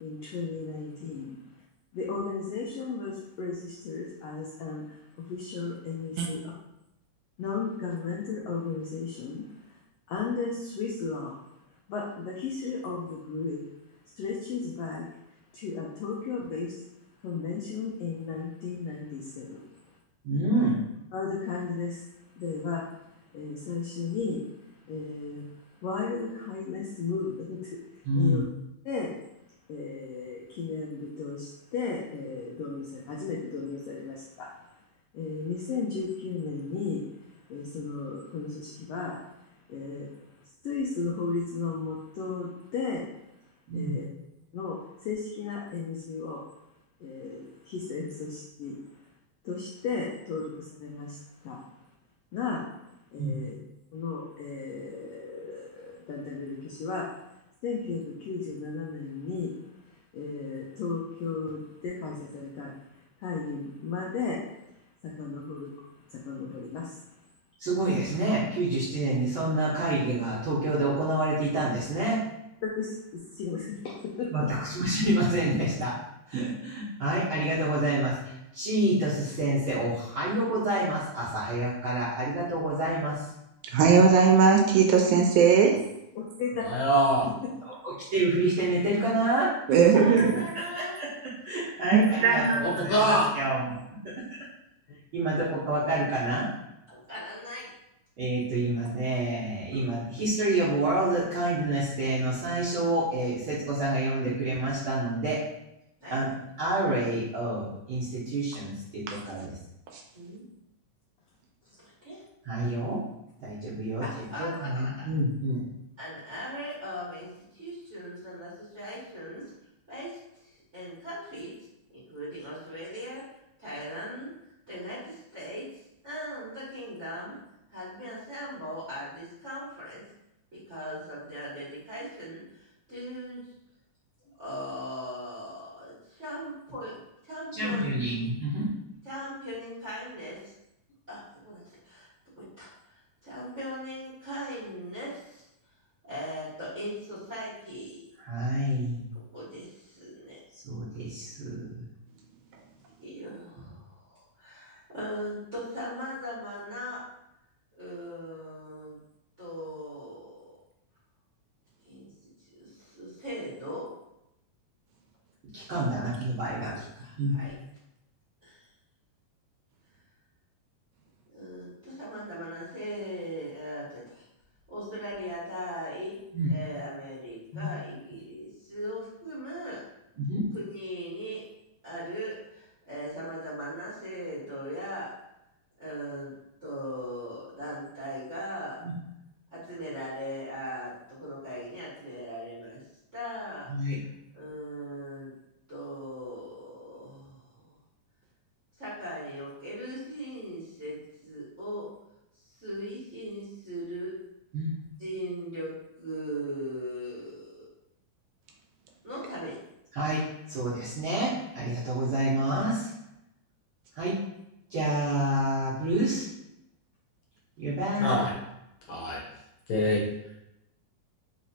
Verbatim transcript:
in twenty nineteen. The organization was registered as an official N E C non-governmental organization under Swiss law, but the history of the group stretches back to a Tokyo-based convention in nineteen ninety-seven. Mm. ある感じです。では、えー、最初に、えー、ワイルドカインネスムーブメントによって、うんえー、記念日として、えー、導入され初めて導入されました。えー、にせんじゅうきゅうねんに、えー、そのこの組織は、えー、スイスの法律の下で、えー、の正式な エヌジーオー、えー、非政府組織として登録されましたが、えー、この、えー、団体の歴史はせんきゅうひゃくきゅうじゅうななねんに、えー、東京で開催された会議まで遡ります。すごいですね。きゅうじゅうななねんにそんな会議が東京で行われていたんですね。私知りません。私も知りませんでした。はい、ありがとうございます。チートス先生、おはようございます。朝早くからありがとうございます。おはようございます。チートス先生。起きてた。起きてるふりして寝てるかな。はい、ありがとうございます。今どこかわかるかな。わからない。えっと今ね、今 History of World Kindness での最初を、えー、節子さんが読んでくれましたので。An array of institutions っていうところです。はいよ、大丈夫よ。An array of institutions and associations based in countries including Australia, Thailand, the United States, and the Kingdom has been assembled at this conference because of their dedication to uh, championing championing kindness uh, championing kindness uh, in society. はい。ここですね。そうです。いや、うんとさまざまなうーんと制度期間だな、の場合が。はい。うんと、さまざまな制度、オーストラリア、タイ、うんえー、アメリカ、イギリスを含む国にあるさまざまな制度やうんと団体が集められ、あこの会議に集められました。はい、うんと社会における親切を推進する尽力のために。はい、そうですね。ありがとうございます。はい、じゃあ、ブルース、You're back. Hi. Hi. Okay.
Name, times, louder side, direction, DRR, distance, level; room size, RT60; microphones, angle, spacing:
voice 1, 0.0-1.4 1.9-6.5 7.4-9.8 10.1-11.4 11.9-13.6 14.2-15.1 15.6-16.8 17.2-19.9 21.1-28.4 28.8-29.1 29.7-34.8 35.1-40.1 40.6-43.0 43.7-44.0 44.5-46.5 47.0-48.8 49.4-51.6 52.3-52.6 53.1-53.6 53.9-57.1 57.6-59.5 59.9-64.4 65.0-65.7 66.1-67.0 72.6-74.5 86.1-86.6 87.4-87.5 177.5-177.7, left 5 dB, 85° left, -3 dB, 1.4 m, -35 dB
voice 2, 20.2-20.8 28.0-28.4 43.7-43.9 53.2-53.3 67.6-72.2 74.3-75.9 76.3-83.2 87.7-87.8 88.1-89.8 90.1-90.2 90.7-91.1 91.4-93.8 95.1-96.5 98.2-105.4 106.1-109.6 112.4-113.0 113.4-114.0 114.4-115.6 137.5-138.7 148.2-149.1 150.6-151.8 165.5-166.7 167.2-167.4 176.3-176.5 180.2-180.4 188.8-188.9 193.7-194.0 204.5-204.7 209.9-212.9 214.0-214.2 214.7-216.3 217.6-218.1, right 1 dB, 60° right, -9 dB, 1.4 m, -28 dB
voice 3, 83.7-85.8 89.7-90.2 91.9-92.6 109.1-109.2, right 6 dB, 80° right, 2 dB, 1.9 m, -19 dB
voice 4, 86.7-87.3 92.6-93.3 218.0-218.3 218.9-219.2 219.7-220.0, right 1 dB, 70° left, -3 dB, 2.0 m, -24 dB
voice 5, 89.9-90.9 92.1-92.6 96.9-97.7 99.7-99.8 106.0-106.2 110.1-110.4 111.8-112.2 114.0-115.1 116.0-119.4 119.9-121.5 121.9-123.2 123.6-127.3 127.7-130.0 130.5-133.4 134.4-136.9 137.2-138.2 139.0-140.5 141.1-142.1 142.4-145.5 146.1-148.0 149.3-150.4 153.0-157.0 157.8-159.0 159.4-160.4 161.8-163.8 165.5-166.0 166.6-167.5 168.4-168.7 171.3-174.2 174.7-176.1 176.5-179.8 180.5-181.4 181.8-185.1 185.8-186.3 186.6-188.8 189.5-192.8 193.1-193.7 194.3-195.3 195.7-197.5 198.8-201.9 202.3-204.1 205.0-207.7 209.0-209.6, equal, 40° right, -12 dB, 1.0 m, -39 dB
4.8 x 3.1 x 2.8 m, 0.85 s
omnidirectional pair, 3.6 m